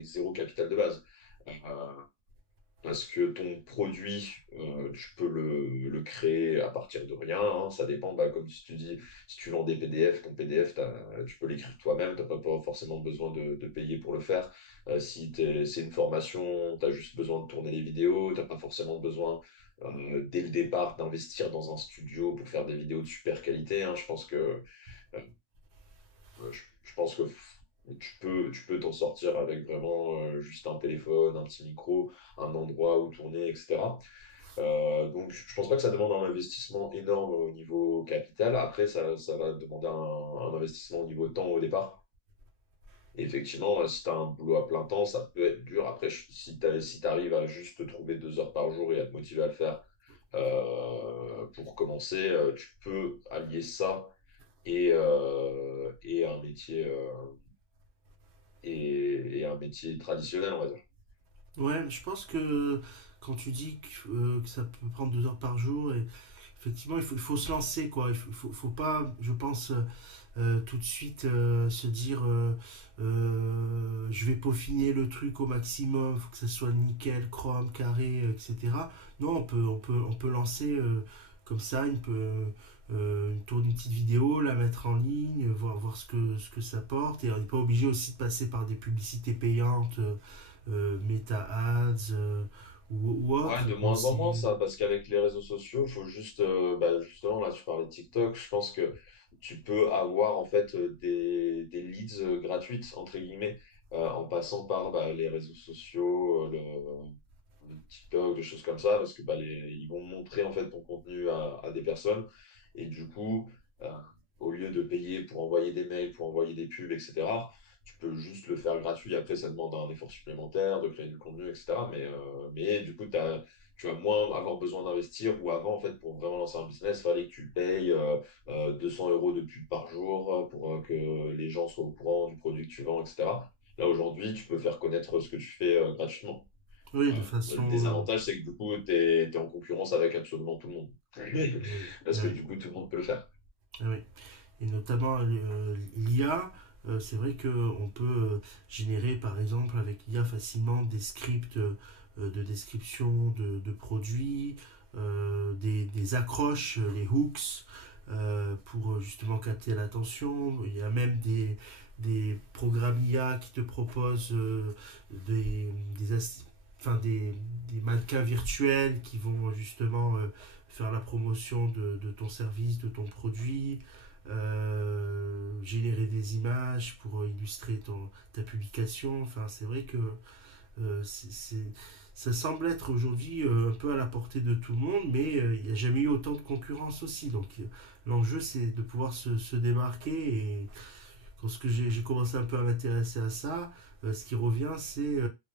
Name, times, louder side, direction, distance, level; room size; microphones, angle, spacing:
voice 1, 0.0-2.1 2.8-25.3 26.4-27.5 27.8-42.0 43.1-49.8 50.3-54.1 54.6-57.4 58.6-60.8 93.4-103.6 103.9-107.2 107.6-113.5 113.8-114.1 114.4-117.6 118.0-123.4 123.8-133.5 133.8-136.4 137.1-140.9 141.1-143.2, left 6 dB, 80° left, 1.0 m, -32 dB
voice 2, 61.6-94.6 136.9-138.1 141.6-142.4 143.7-166.4 166.8-195.3, right 2 dB, 70° right, 0.8 m, -31 dB
2.1 x 2.0 x 3.0 m
omnidirectional pair, 1.2 m